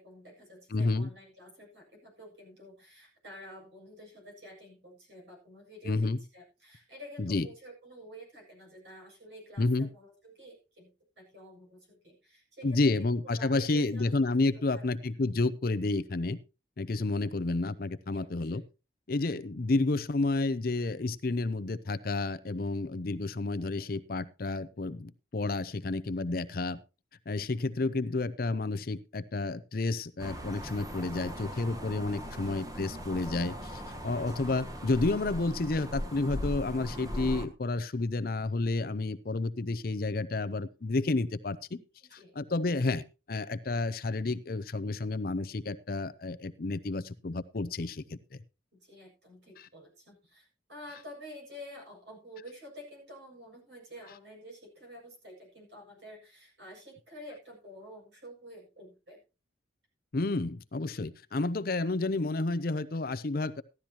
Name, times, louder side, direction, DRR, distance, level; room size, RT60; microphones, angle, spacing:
voice 1, 0.0-14.1 14.5-14.9 18.1-18.6 23.8-23.9 32.2-32.4 42.0-42.3 48.7-59.2, equal, 70° right, 0 dB, 7.4 m, -49 dB
voice 2, 0.7-1.1 5.9-6.2 7.2-7.5 9.6-9.9 12.6-16.4 16.8-18.6 19.1-26.8 27.3-41.8 42.1-48.2 60.1-63.6, left 2 dB, 50° left, 16 dB, 0.6 m, -30 dB
sound 1, 30.2-37.5, equal, 20° right, 1.2 m, -39 dB
14.5 x 12.0 x 2.9 m, 0.30 s
head